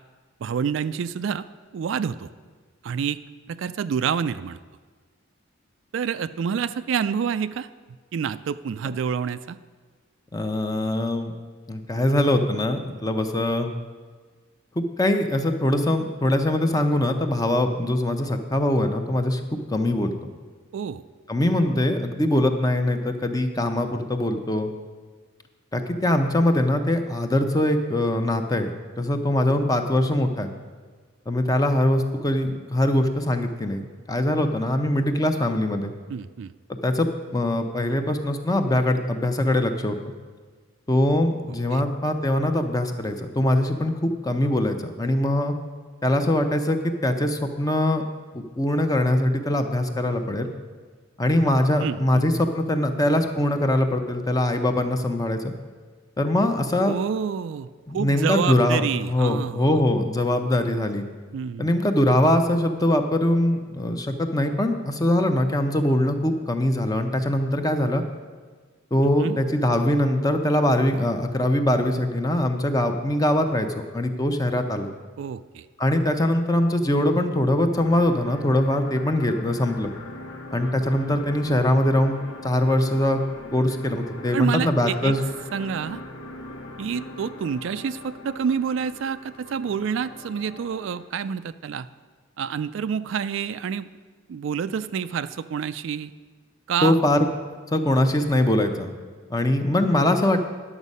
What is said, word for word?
भावंडांशी सुद्धा वाद होतो आणि एक प्रकारचा दुरावा निर्माण होतो. तर अ, तुम्हाला असा काही अनुभव आहे का, की नातं पुन्हा जुळवण्याचा? अ, काय झालं होतं ना, मतलब असं खूप काही असं थोडंसं थोड्याशामध्ये सांगू ना, तर भावा जो माझा सख्खा भाऊ आहे ना, तो माझ्याशी खूप कमी बोलतो. ओह! कमी म्हणते, अगदी बोलत नाही, नाहीतर कधी कामापुरतं बोलतो. का की ते आमच्यामध्ये ना, ते आदरचं एक अ, नातं आहे. तसं तो माझ्याहून पाच वर्ष मोठा आहे. तर मी त्याला हर वस्तू कधी हर गोष्ट सांगितली नाही. काय झालं होतं ना, आम्ही मिडल क्लास फॅमिलीमध्ये. हं, हं. तर त्याचं अ, पहिलेपासूनच ना अभ्याकडे अभ्यासाकडे लक्ष होतं. तो ओके. जेव्हा पहा तेव्हा ना तो अभ्यास करायचा. तो माझ्याशी पण खूप कमी बोलायचा आणि मग त्याला असं वाटायचं, की त्याचे स्वप्न पू पूर्ण करण्यासाठी त्याला अभ्यास करायला पडेल आणि माझ्या हं. माझी स्वप्न त्यांना त्यालाच पूर्ण करायला पडतील. त्याला आई-बाबांना सांभाळायचं. तर मग असा ओह! खूप नेमका दुरावा जबाबदारी. हो, हां. हो, हो. जबाबदारी झाली. तर हं. नेमका दुरावा असा शब्द वापरून अ, शकत नाही. पण असं झालं ना, की आमचं बोलणं खूप कमी झालं आणि त्याच्यानंतर काय झालं, हं, तो हं. त्याची दहावी नंतर त्याला बारावी अ, अकरावी बारावी साठी ना आमच्या गाव मी गावात राहायचो आणि तो शहरात आला. ओके. आणि त्याच्यानंतर आमचं जेवढं पण थोडं बहुत संवाद होता ना, थोडंफार ते पण गेलं संपलं. आणि त्याच्यानंतर त्यांनी शहरामध्ये राहून चार वर्षाचा कोर्स केला. मतलब ते पण म्हणतात मला ना ए एक बॅचलर्स सांगा, की तो तुमच्याशीच फक्त कमी बोलायचा का त्याचा बोलणाच म्हणजे तो अ, काय म्हणतात त्याला अ, अंतर्मुख आहे आणि बोलतच नाही फारसं कोणाशी का? तो फारसं कोणाशीच नाही बोलायचा आणि मग मला असं वाटतं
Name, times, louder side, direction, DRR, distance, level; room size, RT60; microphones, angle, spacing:
voice 1, 0.4-1.5 1.7-2.3 2.8-3.2 3.5-4.6 5.9-7.7 8.1-9.6 20.7-21.0 36.1-36.5 41.5-41.8 51.8-52.2 56.9-57.7 57.9-59.8 61.3-61.7 69.2-69.4 75.2-75.7 84.3-85.2 85.5-86.0 86.8-91.9 92.4-93.9 94.3-96.1 96.7-97.0, right 7 dB, 65° right, 14 dB, 0.3 m, -28 dB
voice 2, 10.3-11.3 11.7-13.7 14.8-19.4 19.7-20.1 21.3-24.7 25.7-28.7 29.0-30.5 31.3-35.9 36.8-40.1 40.9-45.5 46.0-48.0 48.3-50.5 51.2-55.4 56.2-56.9 57.9-61.0 61.6-68.0 68.9-73.7 73.9-74.9 75.8-79.9 80.5-83.2 83.5-85.2 96.8-97.2 97.7-98.9 99.3-100.4, left 1 dB, 20° left, 6 dB, 0.7 m, -22 dB
sound 1, 77.7-91.1, left 1 dB, 90° left, 1.2 m, -40 dB
11.0 x 7.2 x 5.4 m, 1.5 s
head